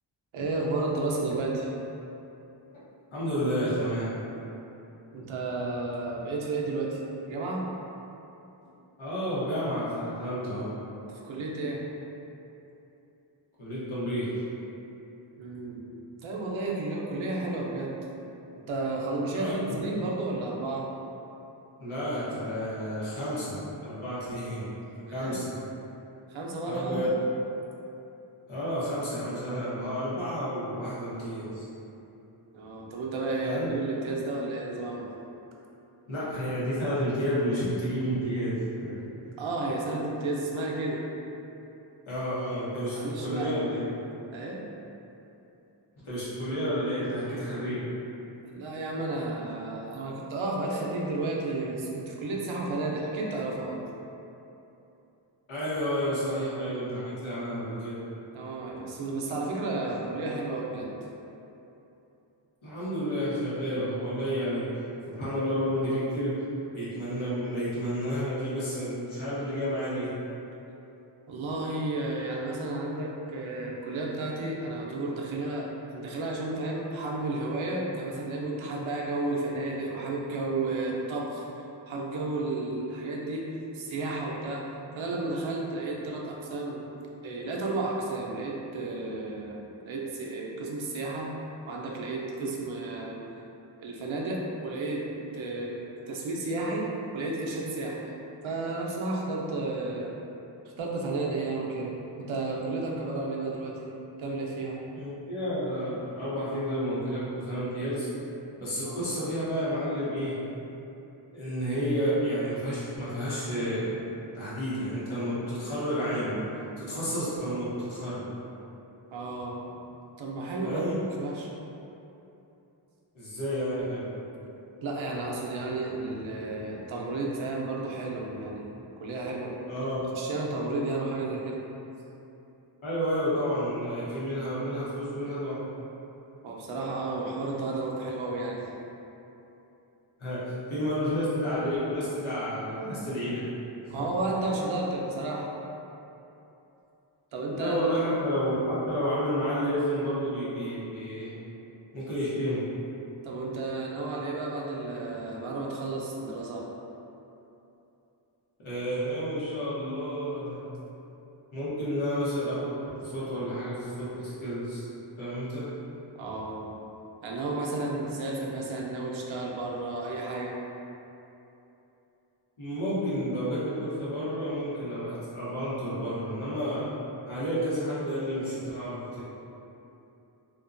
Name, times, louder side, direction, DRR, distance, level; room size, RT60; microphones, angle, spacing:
voice 1, 0.3-1.7 5.1-7.6 11.2-11.8 15.4-15.9 16.2-18.0 18.7-20.9 25.0-25.4 26.3-27.0 32.5-35.1 39.4-41.0 42.9-43.7 44.3-44.6 48.5-53.8 58.3-60.9 71.3-84.7 85.0-86.8 87.2-91.3 91.7-93.2 93.8-95.0 95.3-98.0 98.4-100.2 100.8-101.9 102.2-103.9 104.2-104.8 108.8-109.0 119.1-119.7 120.2-121.5 124.8-128.7 129.0-129.9 130.1-131.6 136.4-138.7 143.9-145.5 147.3-147.9 153.2-156.7 166.2-166.7 167.2-170.6, right 2 dB, 80° right, -2 dB, 0.5 m, -32 dB
voice 2, 3.1-4.1 9.0-10.7 13.6-14.3 19.3-19.8 21.8-24.7 25.1-25.6 26.7-27.1 28.5-31.7 33.4-33.7 36.1-38.9 42.1-43.9 46.0-47.9 55.5-58.0 62.6-64.7 65.1-66.4 66.7-70.1 104.9-108.1 108.6-110.4 111.3-114.1 114.3-116.4 116.8-118.3 120.6-121.0 123.1-124.1 129.7-130.0 132.8-135.6 140.2-143.5 144.0-144.1 147.5-151.4 151.9-152.6 158.6-160.6 161.5-164.8 165.2-165.7 172.6-176.9 177.3-179.2, equal, 80° left, -10 dB, 0.9 m, -30 dB
2.6 x 2.2 x 2.4 m, 2.9 s
wide cardioid pair, 70°, 47 cm